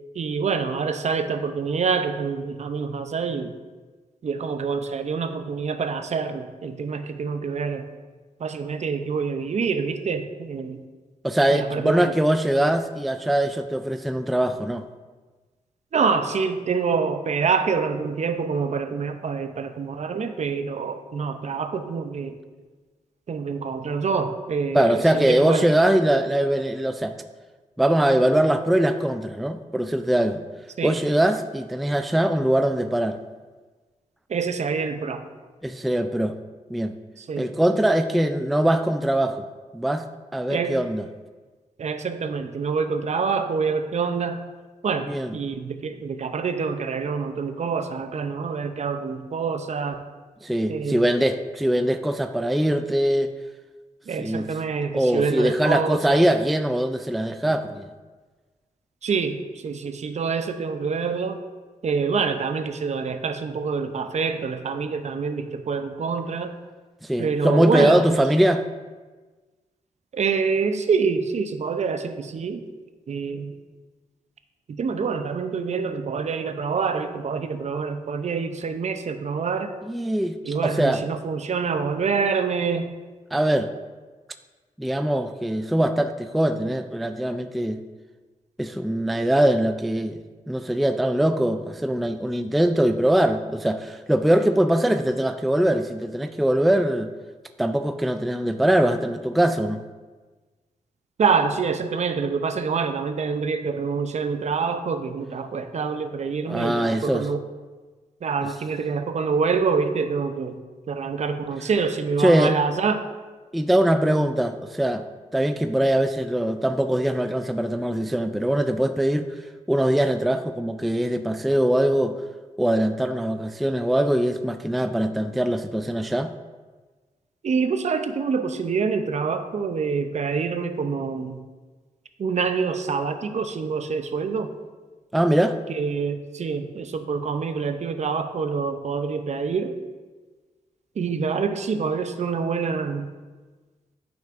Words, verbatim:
Y bueno, ahora sale esta oportunidad que tengo mis amigos allá y, y es como que bueno, sería una oportunidad para hacerlo. El tema es que tengo que ver básicamente de qué voy a vivir, ¿viste? Eh, O sea, eh, vos no es que vos llegás y allá ellos te ofrecen un trabajo, ¿no? No, sí tengo hospedaje durante un tiempo como para, comer- para, para acomodarme, pero no, trabajo tengo que, tengo que encontrar yo. Claro, o sea Eh, que y vos bueno, llegás y la, la- la- o sea, vamos a evaluar las pros y las contras, ¿no? Por decirte algo. Vos sí, llegás y tenés allá un lugar donde parar. ese sería el pro. Ese sería el pro. Bien. El Sí. contra es que no vas con trabajo, vas a ver qué onda. Eh, Exactamente, me voy con trabajo, voy a ver qué onda. Bueno, Bien, y de que, de que aparte tengo que arreglar un montón de cosas acá, ¿no? Ver qué hago con mis cosas. sí. Si eh, vendés, si vendés cosas para irte, si, Exactamente, si o si vendo las dejás las cosas ahí, a cosas. quién o dónde se las dejás. Porque- Sí, sí, sí, sí, todo eso tengo que verlo. Eh, bueno, también que se alejarse un poco de los afectos, la familia también, viste, juega en contra. Sí. ¿Son Pero muy pegados a tu bueno, familia? eh, sí, sí, se podría decir que sí. Eh, el tema que bueno, también estoy viendo que podría ir a probar, viste, podría ir a probar, podría ir seis meses a probar. Y, Y o bueno, y si no sea, funciona, volverme. a ver, digamos que sos bastante joven, tenés relativamente, es una edad en la que no sería tan loco hacer una- un intento y probar. O sea, lo peor que puede pasar es que te tengas que volver, y si te tenés que volver, tampoco es que no tenés dónde parar, vas a tener tu casa, ¿o no? Claro, sí, exactamente. Lo que pasa es que, bueno, también tendría que renunciar a mi trabajo, que es un trabajo estable para irme y Ah, después eso es. cuando, claro, imagínate que después cuando vuelvo, viste, tengo que, que arrancar como cero. Si me va mal Che, allá, y te hago una pregunta, o sea, está bien que por ahí a veces lo- tan pocos días no alcanza para tomar decisiones, pero bueno, te podés pedir unos días de trabajo como que es de paseo o algo, o adelantar unas vacaciones o algo, y es más que nada para tantear la situación allá. y vos sabés que tengo la posibilidad en el trabajo de pedirme como un año sabático sin goce de sueldo, Ah, mirá, que sí, eso por convenio colectivo de trabajo lo podría pedir. Y la verdad que sí, podría ser una buena,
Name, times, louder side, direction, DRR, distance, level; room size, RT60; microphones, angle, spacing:
voice 1, 0.1-3.5 4.2-7.9 8.4-10.8 11.5-12.1 15.9-22.3 23.3-25.7 30.8-31.0 34.3-35.2 37.2-37.5 40.5-40.8 41.8-44.4 44.8-50.0 50.7-51.1 54.1-56.2 59.0-61.4 61.8-66.5 67.2-68.3 70.1-72.6 73.1-73.5 74.7-79.7 80.4-82.9 101.2-107.4 108.2-110.6 110.9-113.0 127.4-131.4 132.2-134.5 135.7-139.7 141.0-143.1, right 5 dB, 50° right, 8 dB, 0.5 m, -26 dB
voice 2, 11.2-14.9 24.7-27.1 27.8-30.4 30.8-33.2 35.6-36.3 36.7-37.0 37.4-39.5 39.7-40.0 40.3-41.0 45.1-45.4 50.4-53.3 54.2-54.5 54.9-57.9 67.0-68.6 79.9-81.0 83.3-83.7 84.8-87.8 88.6-90.2 90.5-97.1 97.6-99.8 106.5-107.3 112.2-112.5 113.5-115.1 115.3-119.3 119.7-122.2 122.6-126.3 135.1-135.6, right 1 dB, ahead, 9 dB, 0.3 m, -22 dB
8.6 x 5.7 x 2.5 m, 1.3 s
cardioid pair, 65°, 14 cm